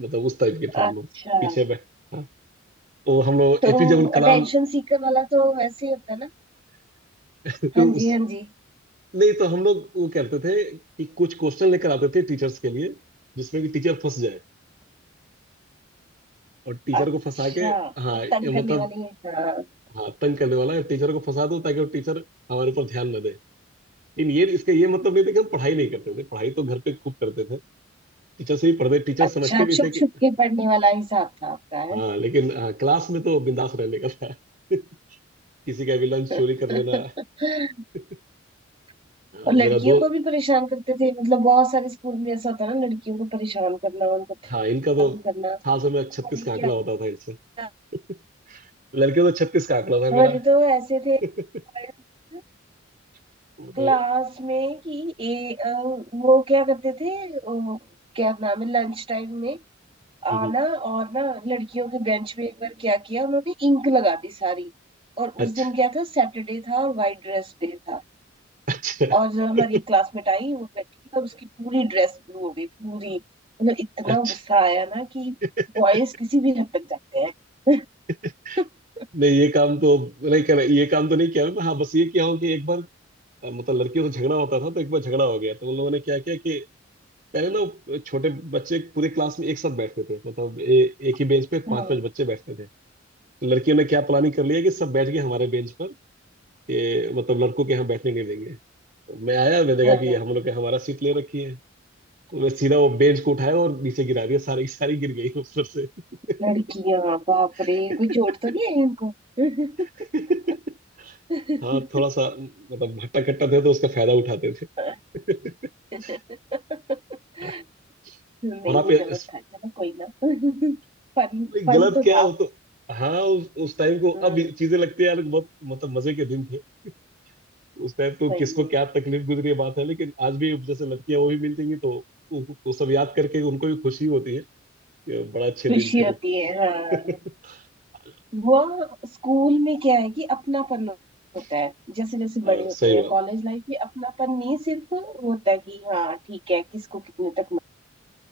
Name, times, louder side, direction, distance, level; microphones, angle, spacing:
voice 1, 0.0-1.1 1.4-1.8 2.1-2.3 3.1-4.5 7.4-8.0 9.1-13.0 13.4-14.4 16.7-18.9 20.0-22.2 22.5-23.4 24.2-27.6 28.4-30.0 31.9-34.4 34.7-34.8 35.7-37.1 37.9-38.0 39.3-40.1 44.5-45.2 45.6-47.4 47.9-48.2 48.5-48.6 48.9-50.4 51.2-51.3 53.6-54.0 60.3-60.5 65.4-65.7 68.7-69.2 69.6-69.7 74.1-74.3 75.4-75.7 78.2-78.6 79.1-82.9 83.4-86.6 87.3-92.7 93.4-96.0 96.7-98.6 99.1-101.6 102.3-105.9 106.3-106.4 107.9-108.0 110.1-110.7 111.6-114.6 115.1-115.5 116.0-116.1 117.4-117.5 118.7-119.2 121.5-122.5 122.9-126.6 127.8-132.0 132.3-134.4 135.1-136.1 136.9-137.2 137.5-137.6 142.4-143.1, right 1 dB, 45° right, 4.0 m, -22 dB
voice 2, 0.7-1.6 3.6-6.3 7.8-8.5 16.9-17.1 17.4-17.9 18.3-19.7 29.2-32.0 36.3-36.4 36.7-37.0 37.4-37.7 39.5-44.3 45.0-45.6 46.2-46.7 47.6-47.7 50.1-51.2 51.7-51.9 52.3-52.4 53.8-57.8 58.2-59.6 60.2-64.7 65.2-68.0 69.1-70.8 71.1-73.2 73.6-75.3 75.8-77.3 77.7-77.9 78.6-78.7 79.0-79.1 91.7-92.0 99.8-100.2 106.4-110.1 111.3-111.9 114.8-114.9 115.9-116.2 116.5-117.0 117.4-117.6 118.4-119.1 119.5-120.8 121.2-122.3 124.1-124.5 128.3-128.7 135.7-137.0 138.3-139.0 139.2-141.0 141.3-147.6, right 2 dB, 30° right, 3.6 m, -23 dB
head